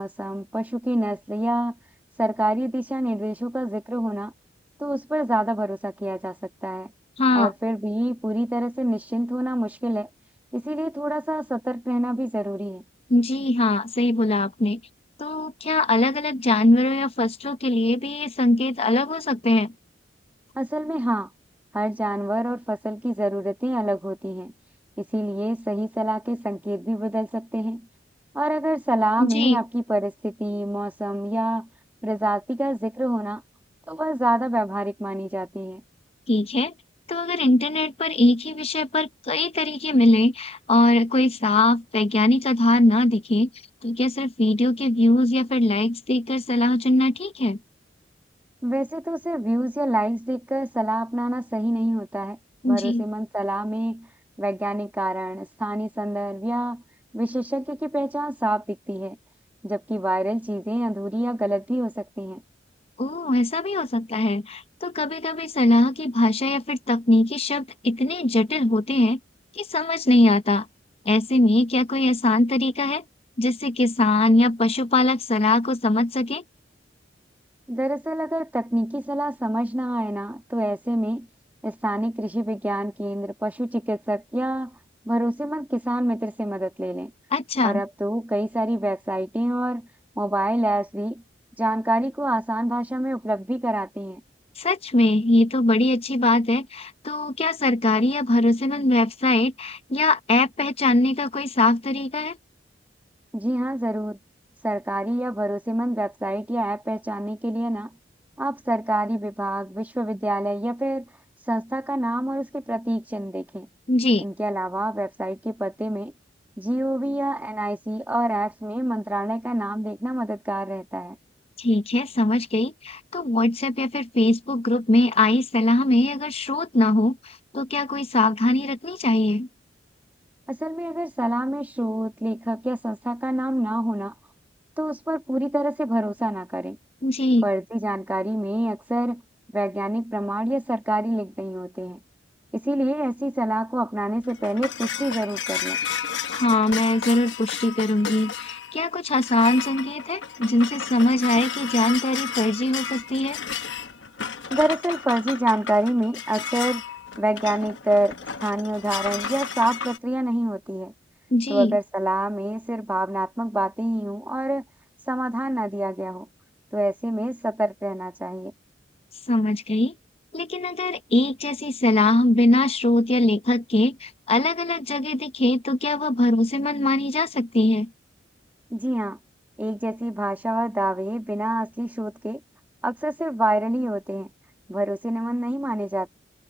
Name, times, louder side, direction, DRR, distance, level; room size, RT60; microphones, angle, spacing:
voice 1, 0.0-1.7 2.2-4.3 4.8-6.9 7.4-10.1 10.5-12.8 20.6-21.3 21.7-24.5 25.0-27.9 28.3-31.7 32.0-33.4 33.9-35.8 48.6-52.4 52.7-54.1 54.4-56.8 57.1-59.2 59.6-62.4 77.7-81.3 81.6-84.8 85.1-87.1 87.6-89.9 90.2-91.2 91.6-94.2 103.3-104.2 104.6-107.9 108.4-111.1 111.4-113.7 114.2-116.1 116.6-121.2 130.5-134.1 134.8-136.8 137.4-139.2 139.5-142.0 142.5-145.8 154.5-156.8 157.2-160.9 161.5-164.6 165.1-166.3 166.7-168.5 178.7-179.2 179.6-182.4 182.8-184.3 184.7-186.1, right 1 dB, 10° right, 2.0 m, -26 dB
voice 2, 7.2-7.5 13.1-14.8 15.2-19.7 29.2-29.6 36.3-36.7 37.1-43.5 43.8-47.6 52.6-53.0 63.0-69.2 69.5-70.7 71.0-73.0 73.4-76.4 87.3-87.8 94.6-102.4 113.9-114.2 121.6-129.5 137.0-137.5 146.3-153.4 161.3-161.8 169.3-169.9 170.3-177.9, left 2 dB, 35° left, 0.9 m, -21 dB
sound 1, 144.0-160.0, left 7 dB, 80° left, 1.0 m, -32 dB
open air
head